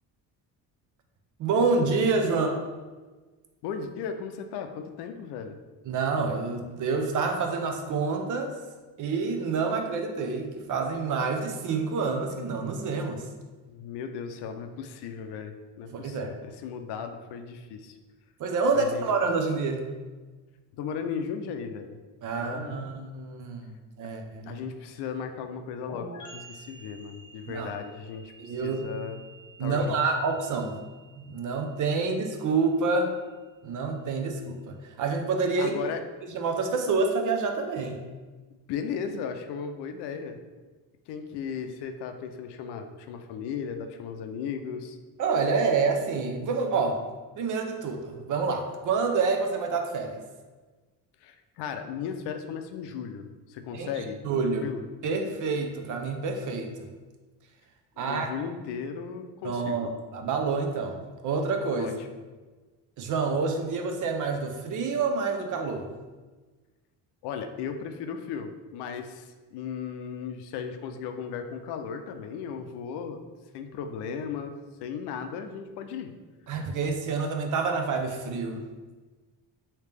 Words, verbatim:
Bom dia, João. Bom dia, como você tá? Quanto tempo, velho? Não, eu, eu estava fazendo as contas e não acreditei que fazem mais de cinco anos que não nos vemos. Meu Deus do céu, não é possível, velho. Não é Pois é. possível. Ter se mudado foi difícil. Pois é, onde é que você está Aí, morando hoje em dia? tô morando em Jundiaí, velho. Ah, é. A gente precisa marcar alguma coisa logo pra conseguir se ver, mano. De verdade, a Não, gente eu precisa estar não organizado. há opção. Não tem desculpa. Não tem desculpa. A gente poderia Agora, inclusive, chamar outras pessoas para viajar também. beleza, eu acho que é uma boa ideia. Quem que você tá pensando em chamar? Chamar a família, dá pra chamar os amigos? Olha, é assim. Vamos, ó, primeiro de tudo, vamos lá. Quando é que você vai estar de férias? Cara, minhas férias começam em julho. Você Em consegue? julho. Tranquilo? Perfeito, pra mim perfeito. Então, julho Ah, inteiro consigo. pronto, abalou então. Outra coisa. Ótimo. João, hoje em dia você é mais do frio ou mais do calor? Olha, eu prefiro o frio, mas em- se a gente conseguir algum lugar com calor também, eu vou sem problema, sem nada, a gente pode ir. Ai, porque esse ano eu também tava na vibe frio.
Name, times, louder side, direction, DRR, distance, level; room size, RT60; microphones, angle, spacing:
voice 1, 1.4-2.6 5.9-8.6 9.0-13.3 15.9-16.4 18.4-19.9 22.2-24.6 27.5-27.8 28.4-28.8 29.6-30.8 31.2-33.2 33.6-35.8 36.3-38.0 45.2-47.0 47.3-50.2 53.7-54.6 55.0-56.9 58.0-58.3 59.4-62.0 63.0-65.9 76.5-78.6, right 4 dB, 50° right, 4 dB, 0.6 m, -28 dB
voice 2, 3.6-5.6 13.7-16.4 16.6-18.0 18.7-19.0 20.8-21.9 22.4-23.0 24.0-24.1 24.5-29.2 29.6-30.0 35.6-36.0 38.7-40.4 41.1-45.0 51.2-54.8 58.0-59.9 61.8-61.9 67.2-73.2 73.5-74.6 74.8-76.1, left 6 dB, 75° left, 6 dB, 0.5 m, -36 dB
sound 1, 25.9-33.4, right 1 dB, 45° left, 0.9 m, -49 dB
3.2 x 2.8 x 3.3 m, 1.3 s
cardioid pair, 100°, 40 cm